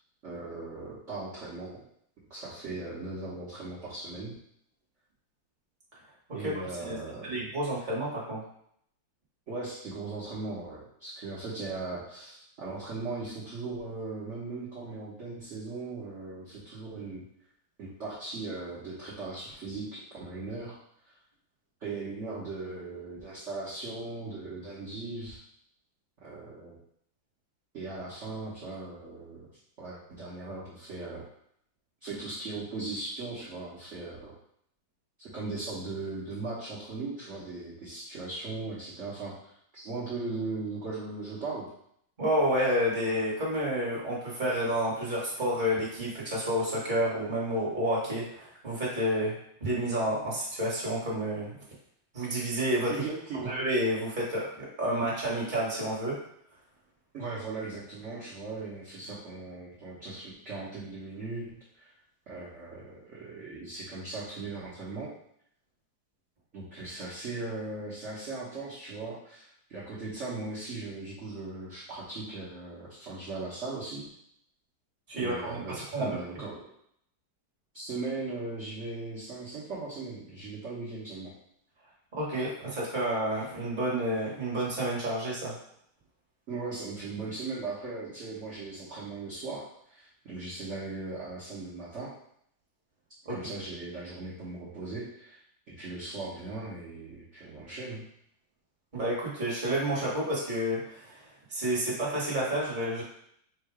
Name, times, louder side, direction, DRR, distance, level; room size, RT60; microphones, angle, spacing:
voice 1, 0.2-1.8 2.3-4.4 6.3-7.3 9.5-17.2 17.8-20.7 21.8-25.4 26.2-26.8 27.7-29.4 29.8-31.3 32.0-34.3 35.2-39.3 39.7-41.7 52.9-53.6 57.1-61.9 62.3-65.1 66.5-74.0 75.1-76.6 77.7-81.3 86.5-92.1 93.3-95.4 95.7-98.0, right 3 dB, 45° right, -9 dB, 1.2 m, -38 dB
voice 2, 7.2-8.4 42.2-51.6 52.1-52.9 53.4-56.2 75.1-76.2 82.1-85.5 93.2-93.4 98.9-101.2 101.5-103.0, equal, 25° right, -6 dB, 1.5 m, -30 dB
3.7 x 2.7 x 4.7 m, 0.69 s
omnidirectional pair, 2.2 m